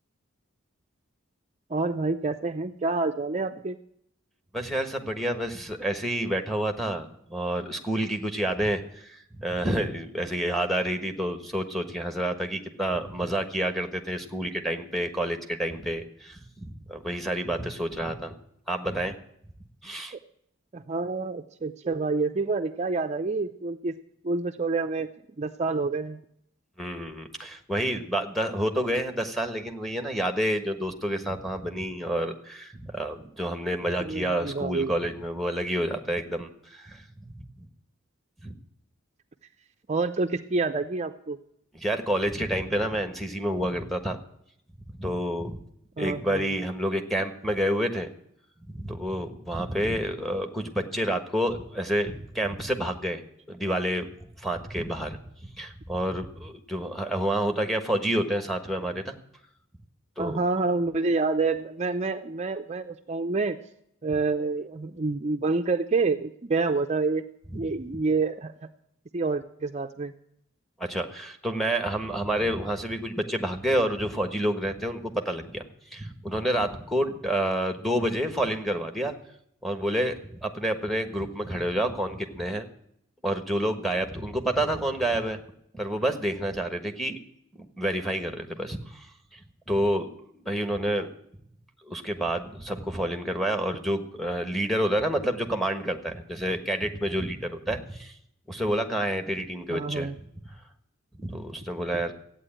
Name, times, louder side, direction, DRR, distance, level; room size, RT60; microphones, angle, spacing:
voice 1, 1.7-3.8 20.7-24.0 24.2-25.1 25.4-26.2 34.0-34.9 39.9-41.4 46.0-46.4 60.2-63.6 64.0-67.2 67.6-68.7 69.1-70.1 99.7-100.2, right 3 dB, 35° right, 7 dB, 0.6 m, -28 dB
voice 2, 4.5-18.3 18.7-19.1 19.8-20.1 26.8-37.4 38.4-38.5 41.7-44.2 45.0-45.6 46.0-48.1 48.7-54.1 54.4-59.1 60.2-60.4 67.5-67.6 70.8-75.6 75.9-79.1 79.6-80.1 80.4-82.7 83.2-85.4 85.7-87.2 87.6-89.4 89.7-90.1 90.3-91.1 91.8-98.1 98.5-100.1 101.2-102.1, right 1 dB, ahead, 6 dB, 1.3 m, -29 dB
14.0 x 8.9 x 8.9 m, 0.73 s
head